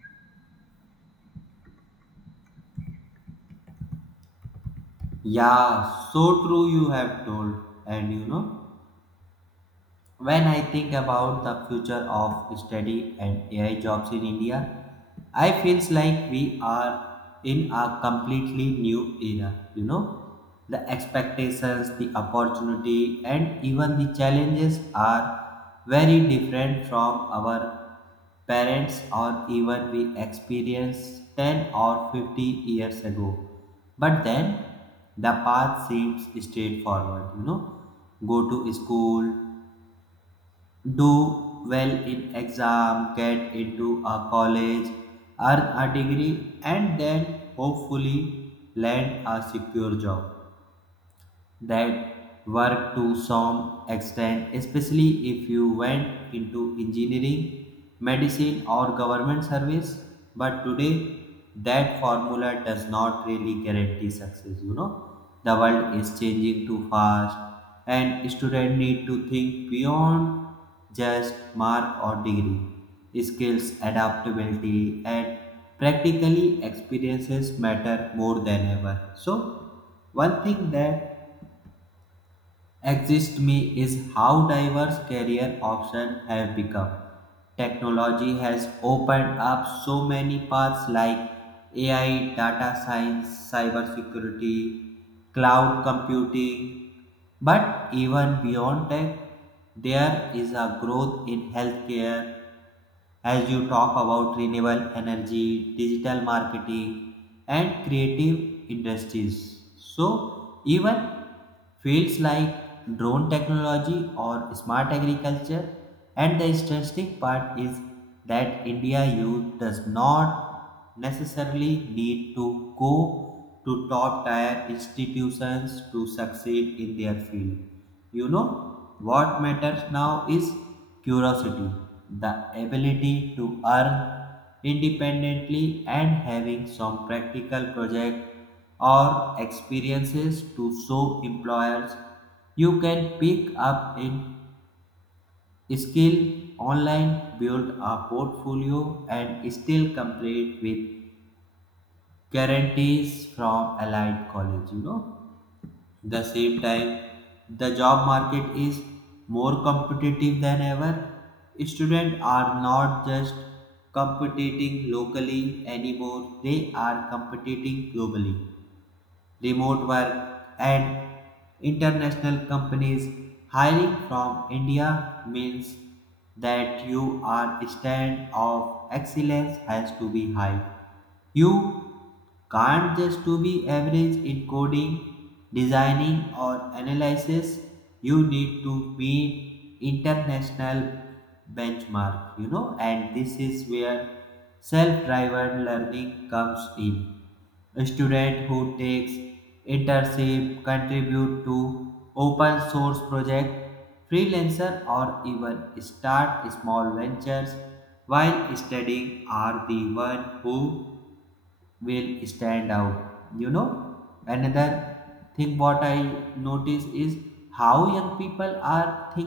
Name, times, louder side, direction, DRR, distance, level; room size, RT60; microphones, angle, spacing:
voice 1, 5.2-7.6 7.9-8.5 10.2-14.7 15.3-17.0 17.4-20.1 20.7-25.4 25.9-27.7 28.5-31.1 31.4-33.4 34.0-34.6 35.2-37.7 38.2-39.4 40.8-44.9 45.4-48.3 48.8-50.3 51.6-52.0 52.5-57.5 58.0-59.9 60.4-61.1 61.6-65.0 65.4-67.4 67.9-70.4 70.9-72.7 73.1-75.4 75.8-79.5 80.1-81.0 82.8-86.9 87.6-91.2 91.7-94.7 95.3-96.7 97.4-99.2 99.8-102.3 103.2-107.0 107.5-110.3 110.6-111.1 111.8-115.7 116.2-117.8 118.3-120.4 121.0-123.2 123.7-127.6 128.1-128.6 129.0-130.5 131.1-131.8 132.1-134.1 134.6-138.2 138.8-141.9 142.6-144.3 145.7-150.9 152.3-155.0 156.0-156.9 157.5-158.8 159.3-161.0 161.5-163.3 163.9-168.4 169.4-170.2 170.6-170.9 171.6-173.1 173.5-175.7 176.4-180.7 181.3-181.8 182.5-185.1 185.5-187.6 188.0-189.4 189.8-190.9 191.5-194.1 194.7-197.0 197.7-199.2 199.7-201.8 202.2-203.6 204.1-207.5 208.1-210.8 211.8-213.0 213.3-213.8 214.3-214.9 215.4-217.2 217.5-219.2, right 1 dB, ahead, 3 dB, 0.4 m, -24 dB
4.1 x 2.8 x 3.2 m, 1.3 s
hypercardioid pair, 105°, 0 cm